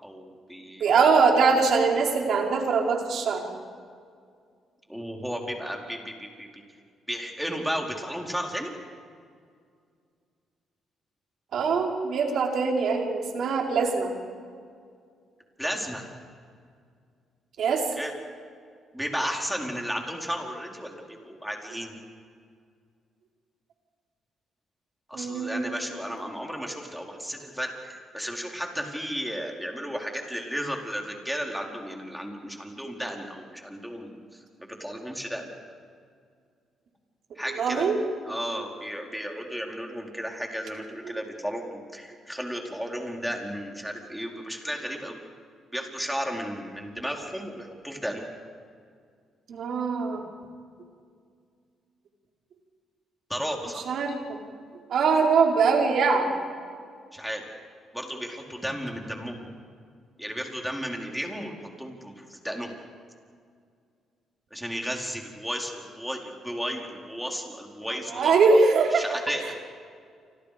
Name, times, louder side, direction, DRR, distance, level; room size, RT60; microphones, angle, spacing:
voice 1, 0.0-0.9 4.9-6.6 7.1-8.7 15.6-16.0 18.0-18.1 18.9-22.0 25.1-35.5 37.4-37.9 38.2-45.2 45.7-48.2 53.3-53.9 57.1-57.4 57.9-59.5 60.2-62.8 64.5-68.3 68.9-69.5, equal, ahead, 1 dB, 4.4 m, -34 dB
voice 2, 0.8-3.4 11.5-14.1 17.6-17.9 25.1-25.8 37.5-38.0 49.5-50.2 53.9-54.1 54.9-56.3 68.1-69.0, right 4 dB, 65° right, 1 dB, 4.3 m, -22 dB
29.0 x 25.5 x 5.2 m, 2.2 s
cardioid pair, 90°, 0 cm